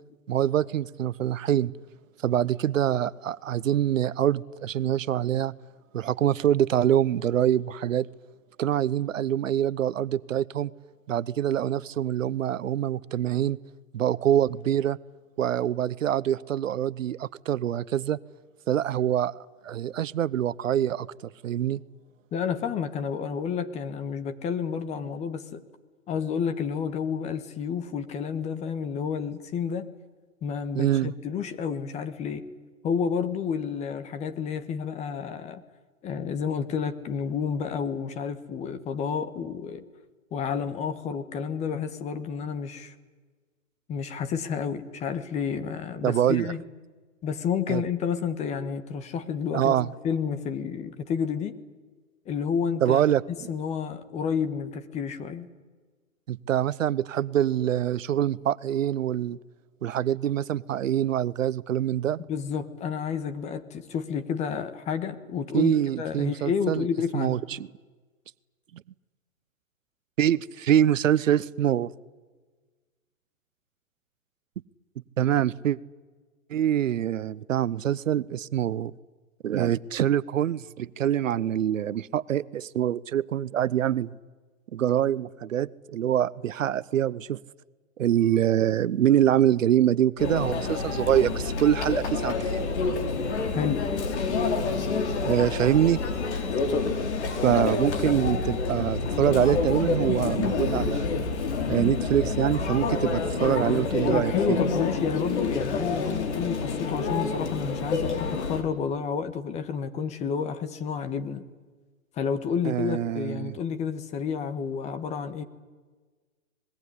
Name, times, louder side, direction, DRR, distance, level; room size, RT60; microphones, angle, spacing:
voice 1, 0.3-1.7 2.2-5.5 5.9-8.1 8.6-10.7 11.1-13.6 13.9-15.0 15.4-18.2 18.7-21.1 21.4-21.8 30.7-31.1 46.0-46.5 47.7-47.8 49.5-49.9 52.8-53.5 56.3-59.4 59.8-62.2 65.5-66.9 67.1-67.7 70.2-71.9 75.2-75.8 76.5-78.9 79.4-84.1 84.7-87.4 88.0-92.6 95.2-96.0 97.4-101.1 101.7-104.6 112.6-113.5, right 11 dB, 70° right, 18 dB, 0.9 m, -25 dB
voice 2, 22.3-25.6 26.1-29.9 30.4-32.4 32.8-35.6 36.0-39.8 40.3-42.9 43.9-46.6 47.2-49.8 50.0-51.6 52.2-53.0 53.5-55.5 62.3-67.4 93.5-93.8 104.1-111.4 112.2-115.4, left 6 dB, 15° left, 11 dB, 1.3 m, -30 dB
Conversation / Chatter / Crowd, 90.2-108.6, left 4 dB, 55° left, 4.5 m, -28 dB
26.0 x 20.5 x 9.8 m, 1.4 s
hypercardioid pair, 145°, 41 cm